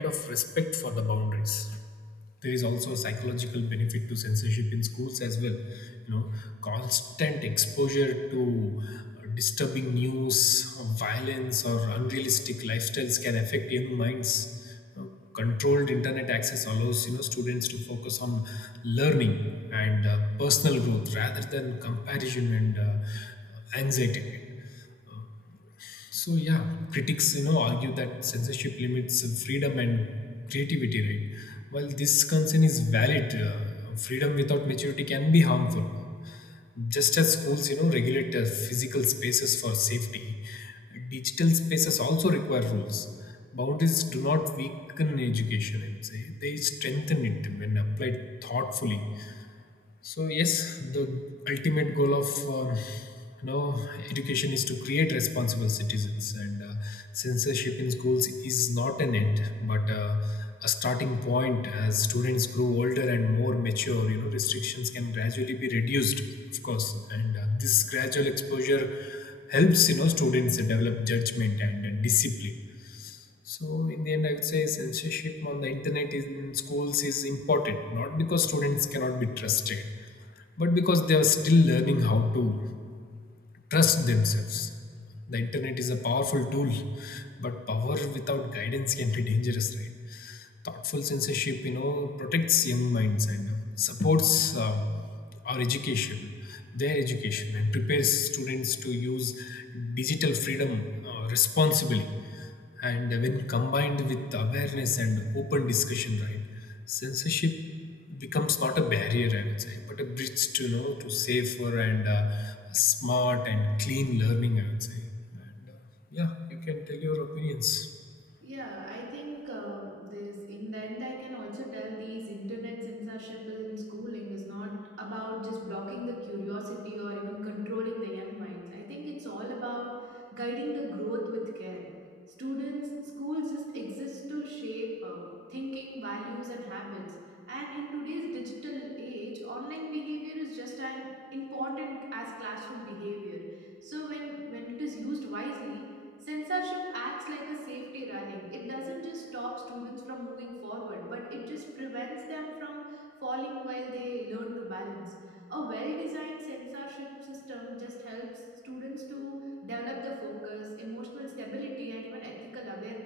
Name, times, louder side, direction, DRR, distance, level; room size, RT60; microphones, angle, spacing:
voice 1, 0.0-1.7 2.4-19.4 19.7-24.4 24.8-25.3 25.8-30.1 30.5-35.9 36.2-43.1 43.5-49.5 50.0-53.1 53.4-66.2 66.6-72.5 72.8-79.9 80.6-82.6 83.7-84.7 85.3-94.9 95.4-102.5 102.8-106.5 106.9-107.6 108.1-115.0 115.3-115.7 116.1-117.9, left 4 dB, 55° left, 9 dB, 0.6 m, -28 dB
voice 2, 118.4-131.8 132.4-137.1 137.5-145.8 146.3-155.1 155.5-158.3 158.6-159.4 159.6-163.0, equal, 85° right, -4 dB, 2.8 m, -37 dB
15.0 x 15.0 x 2.8 m, 2.1 s
head